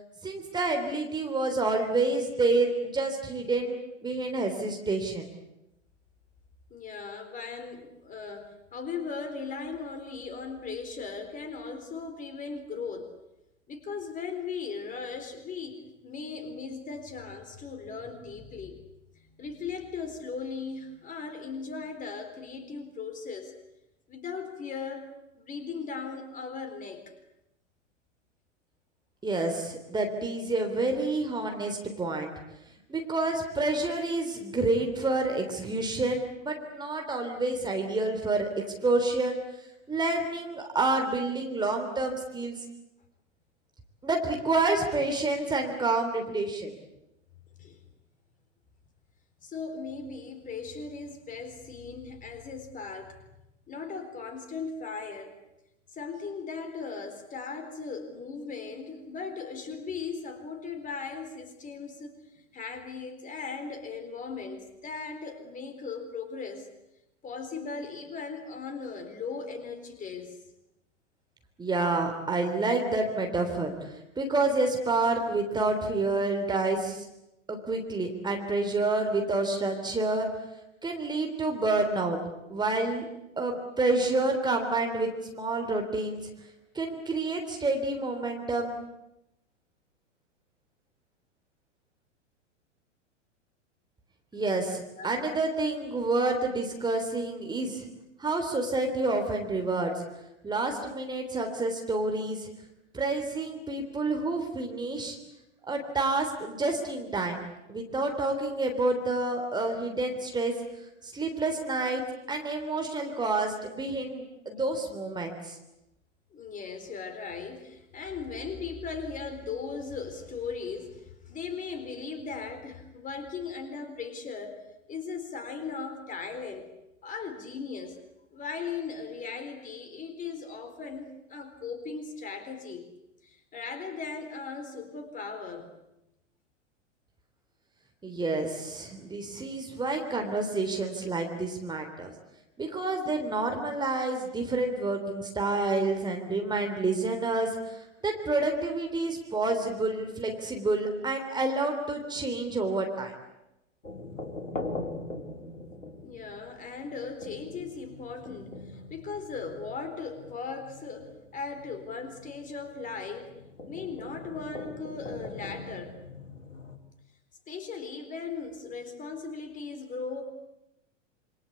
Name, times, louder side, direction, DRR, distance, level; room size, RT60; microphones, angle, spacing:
voice 1, 0.2-5.3 29.2-32.3 32.9-39.4 39.9-42.6 44.0-46.7 71.6-73.7 74.2-77.0 77.5-80.3 80.8-82.2 82.5-83.0 83.4-86.2 86.8-88.8 94.3-97.9 98.2-99.9 100.4-102.5 102.9-105.2 105.7-107.4 107.7-110.5 111.0-112.0 112.3-115.6 138.0-142.1 142.6-153.1, right 2 dB, 10° right, 3 dB, 3.5 m, -28 dB
voice 2, 6.7-13.1 13.7-18.8 19.1-23.6 24.1-27.1 47.6-47.8 49.4-53.2 53.7-55.3 55.9-66.7 67.2-70.4 95.0-95.2 116.3-124.6 124.9-126.7 127.0-128.0 128.3-132.9 133.2-135.7 156.0-163.3 163.7-165.9 167.5-170.3, left 5 dB, 20° left, 8 dB, 4.2 m, -38 dB
sound 1, 153.8-166.8, left 2 dB, 80° left, 3.4 m, -42 dB
27.5 x 25.5 x 8.4 m, 0.88 s
figure-of-eight pair, 100°, 37 cm